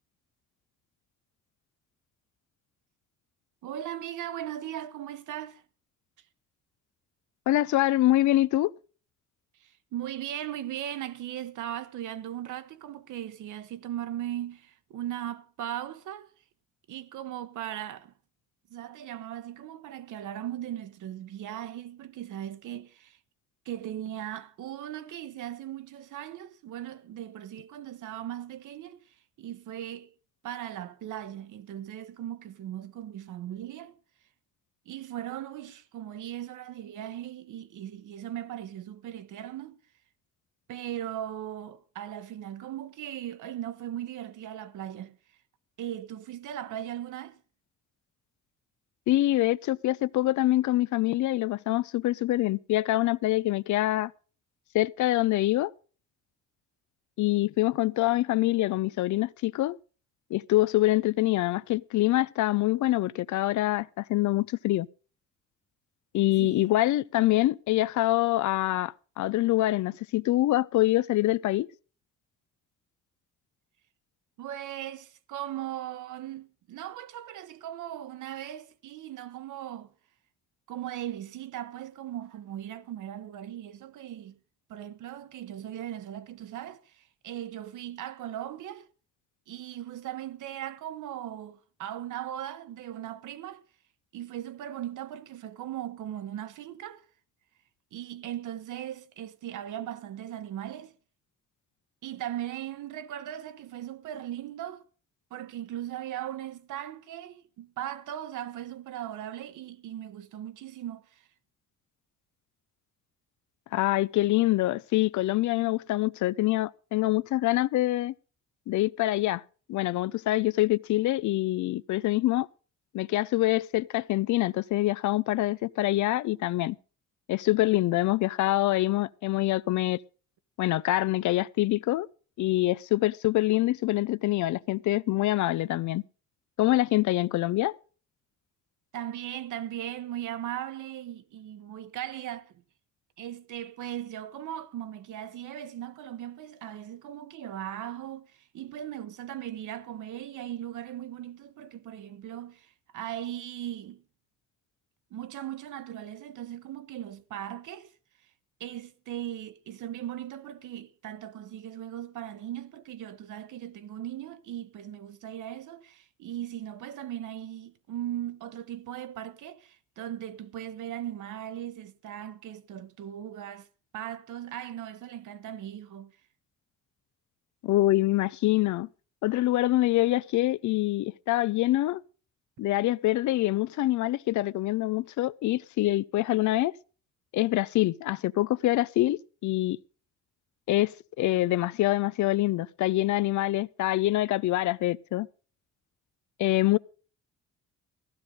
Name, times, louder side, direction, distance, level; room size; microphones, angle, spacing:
voice 1, 3.6-5.6 9.6-16.3 16.9-18.1 18.7-23.2 23.6-30.1 30.4-34.0 34.9-39.8 40.7-45.2 45.8-47.4 66.4-66.7 74.4-79.9 80.7-84.4 84.7-88.9 89.5-93.6 94.1-97.0 97.9-100.9 102.0-104.8 105.3-111.2 138.9-142.6 143.2-154.0 155.1-157.9 158.6-173.7 173.9-176.1, right 11 dB, 80° right, 1.2 m, -38 dB
voice 2, 7.5-8.7 49.1-54.1 54.7-55.7 57.2-59.8 60.3-64.9 66.1-71.7 113.7-118.1 118.7-119.4 119.7-122.5 122.9-126.8 127.3-130.0 130.6-132.1 132.4-136.0 136.6-137.7 177.6-178.9 179.2-182.0 182.6-186.7 187.3-189.8 190.7-195.3 196.4-196.8, left 16 dB, 75° left, 0.6 m, -25 dB
15.5 x 12.0 x 3.9 m
cardioid pair, 90°, 30 cm